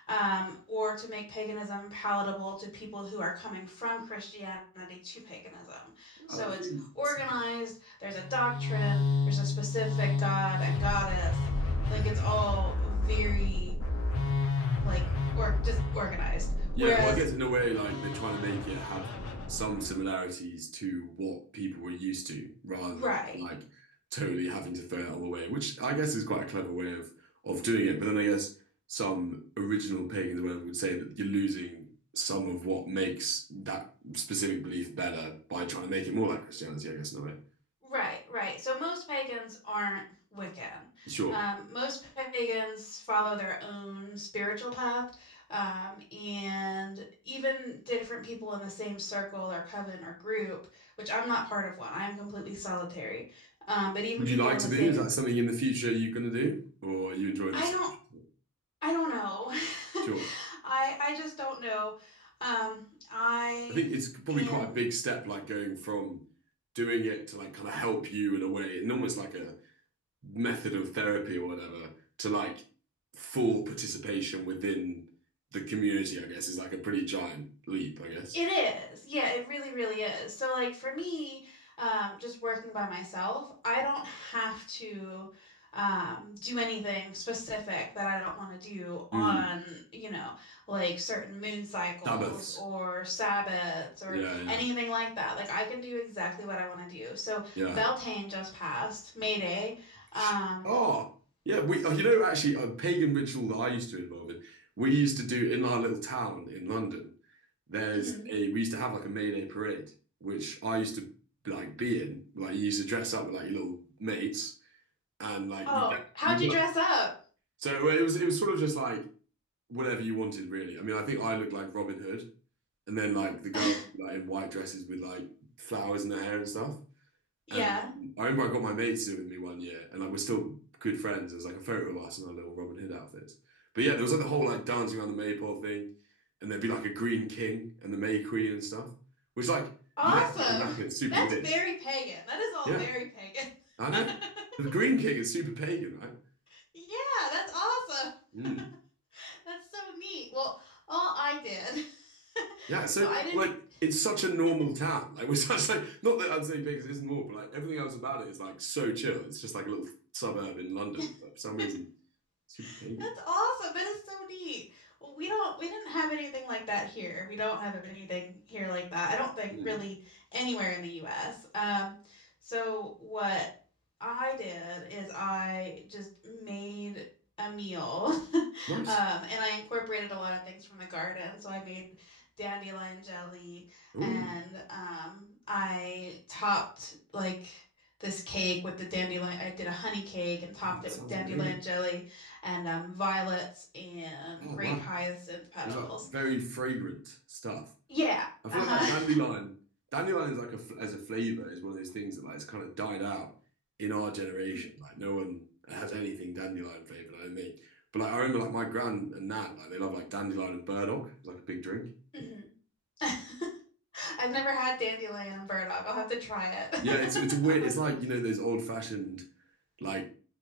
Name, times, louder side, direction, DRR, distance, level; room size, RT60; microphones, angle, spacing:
voice 1, 0.0-6.6 7.0-11.4 11.9-13.7 14.7-15.0 15.4-17.2 22.9-23.4 37.8-40.0 40.3-55.0 57.5-57.9 58.8-62.8 63.1-63.8 64.3-64.7 78.3-100.7 107.9-108.3 115.7-117.1 123.5-123.8 127.5-127.9 140.0-140.8 141.1-143.5 146.5-148.1 149.1-153.4 161.0-161.1 162.6-173.5 174.0-177.0 177.4-187.6 188.0-196.0 197.9-199.2 204.5-204.7 212.1-212.5 213.0-213.5 213.9-216.8 217.4-217.7, left 1 dB, 25° left, -2 dB, 1.0 m, -34 dB
voice 2, 6.2-6.8 11.9-12.1 16.7-19.0 19.5-23.1 23.3-23.6 24.1-27.1 27.4-28.5 28.9-31.9 32.1-37.3 41.1-41.3 54.2-56.6 56.8-57.7 60.1-60.2 63.7-66.2 66.8-69.5 70.2-71.9 72.2-72.6 73.1-75.0 75.5-78.4 89.1-89.5 92.0-92.6 94.1-94.6 97.6-97.8 100.2-100.3 100.6-101.1 101.5-107.1 107.7-109.8 110.2-111.1 111.4-114.5 115.2-116.0 116.3-116.5 117.6-119.0 119.7-122.2 122.9-125.2 125.6-126.7 127.5-133.3 133.7-135.8 136.4-138.9 139.4-139.7 140.0-141.4 142.7-142.9 143.8-144.1 144.6-146.1 148.3-148.7 152.7-153.5 153.8-161.1 161.4-161.8 162.6-163.0 169.5-169.8 178.7-179.0 183.9-184.3 190.6-191.6 194.4-194.8 195.6-195.9 196.1-197.6 198.5-199.5 199.9-203.3 203.8-205.4 205.7-207.5 207.9-211.9 216.8-219.2 219.8-220.1, right 3 dB, 55° right, 6 dB, 0.6 m, -32 dB
sound 1, 8.2-20.0, left 3 dB, 70° left, 0.4 m, -31 dB
3.3 x 2.4 x 3.0 m, 0.37 s
head